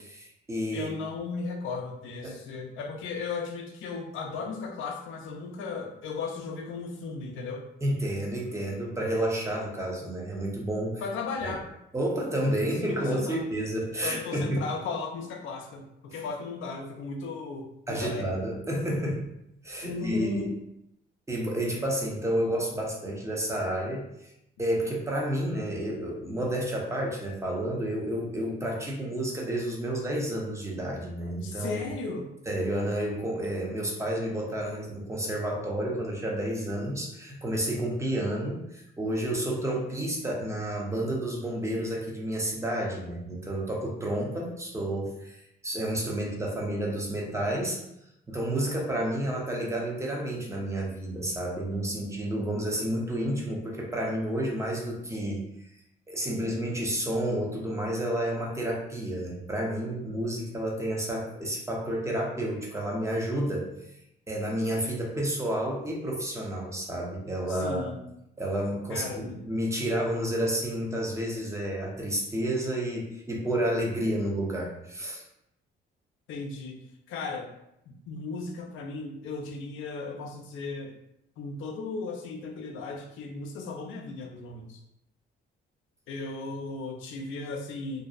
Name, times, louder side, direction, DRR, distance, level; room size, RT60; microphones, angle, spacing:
voice 1, 0.0-0.9 2.2-2.4 7.8-11.0 11.4-11.6 11.9-14.6 17.9-19.2 19.6-20.5 21.3-24.0 24.6-31.8 32.5-47.8 48.3-55.4 56.1-63.7 64.3-67.9 68.4-75.2, right 1 dB, 15° right, -2 dB, 0.6 m, -30 dB
voice 2, 0.7-7.7 11.0-11.7 12.6-13.4 14.0-18.3 19.8-20.5 31.4-32.3 67.5-68.0 68.9-69.4 76.3-77.5 77.9-81.0 81.4-84.8 86.1-88.0, left 4 dB, 80° left, 2 dB, 0.4 m, -36 dB
2.6 x 2.0 x 2.4 m, 0.81 s
cardioid pair, 90°, 20 cm